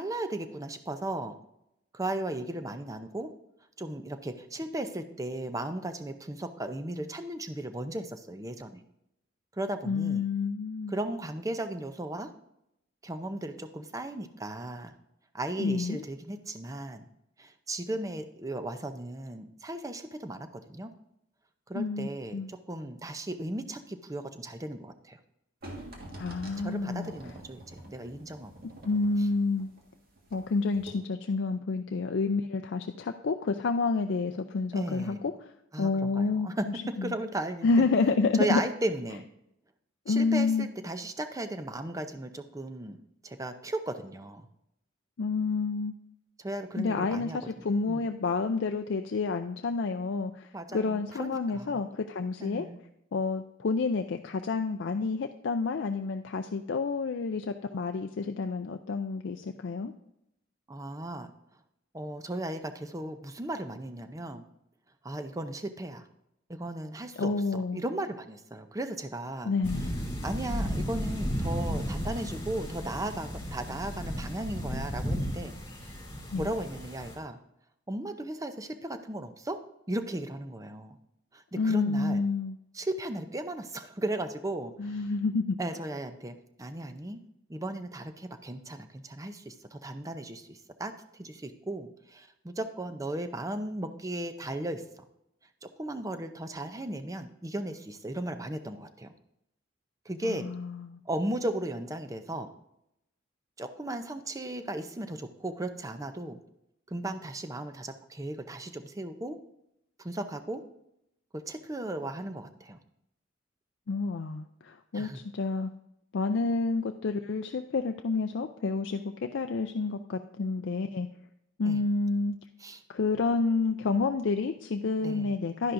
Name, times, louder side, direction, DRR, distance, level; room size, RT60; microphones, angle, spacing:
voice 1, 0.0-1.4 1.9-3.3 3.8-8.8 9.5-10.3 10.9-12.3 13.0-14.9 15.3-17.1 17.4-20.9 21.7-25.2 26.6-28.5 29.2-29.3 34.7-35.3 35.7-37.8 38.4-39.3 40.1-43.0 43.2-44.5 46.4-48.0 50.5-51.8 52.4-52.8 60.7-61.3 61.9-64.4 65.0-66.1 66.5-69.5 70.2-75.5 75.8-75.9 76.3-77.4 77.9-81.0 81.3-82.2 82.7-85.0 85.6-87.2 87.5-94.8 95.6-99.1 100.1-100.5 101.1-102.5 103.6-106.4 106.9-109.4 110.0-110.6 111.3-112.8 114.9-115.2 121.6-121.8 122.6-122.8 125.0-125.3, right 1 dB, 15° right, 8 dB, 0.6 m, -36 dB
voice 2, 9.9-10.9 15.6-16.0 21.7-22.5 26.2-27.1 28.8-29.7 30.3-35.5 35.8-36.5 37.0-37.1 37.6-38.6 40.1-40.7 45.2-45.9 46.8-52.7 53.1-59.9 67.2-67.8 69.4-69.9 76.3-76.5 81.6-82.6 84.8-85.6 100.2-101.0 113.9-115.7 116.1-121.1 121.6-122.4 122.9-125.7, left 4 dB, 60° left, 6 dB, 0.4 m, -29 dB
sound 1, 25.6-30.5 30.7-30.9, right 1 dB, 50° right, 1.7 m, -46 dB
sound 2, 69.6-77.1, equal, 20° left, 3.8 m, -34 dB
11.5 x 10.5 x 2.6 m, 0.81 s
head